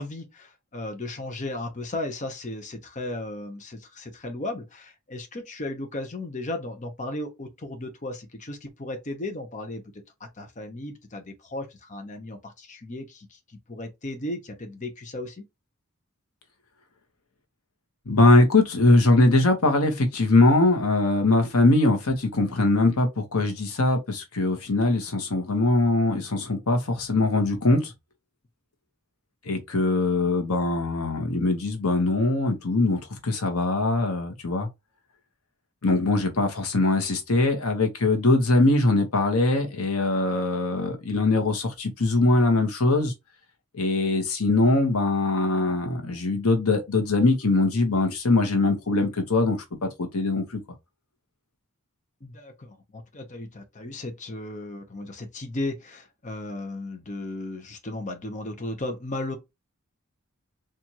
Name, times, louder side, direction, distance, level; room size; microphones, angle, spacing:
voice 1, 0.0-9.8 10.2-13.4 13.7-15.4 52.2-59.4, left 2 dB, 35° left, 0.8 m, -35 dB
voice 2, 18.1-27.9 29.4-34.7 35.8-43.1 43.7-49.6 50.0-50.6, left 2 dB, 85° left, 1.1 m, -22 dB
4.4 x 2.5 x 2.8 m
head